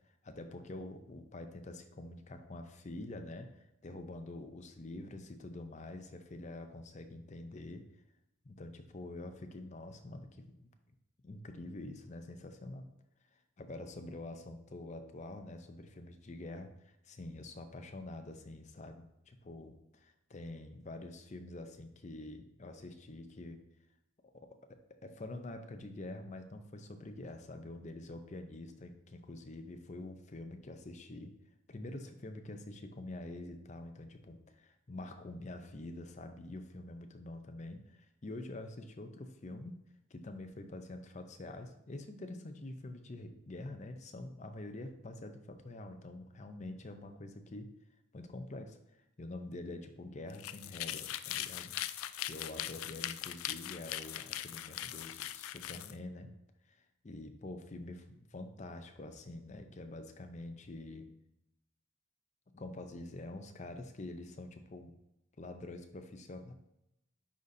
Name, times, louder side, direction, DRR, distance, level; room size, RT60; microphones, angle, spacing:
voice 1, 0.2-7.8 8.4-10.7 11.2-12.8 13.6-23.6 24.3-31.3 31.7-39.8 40.1-47.7 48.1-48.8 49.2-51.7 52.2-56.3 56.7-61.1 62.5-64.9 65.4-66.5, left 2 dB, 35° left, 7 dB, 0.5 m, -46 dB
sound 1, 50.3-55.9, left 13 dB, 85° left, 0.3 m, -40 dB
10.0 x 4.0 x 2.7 m, 0.86 s
head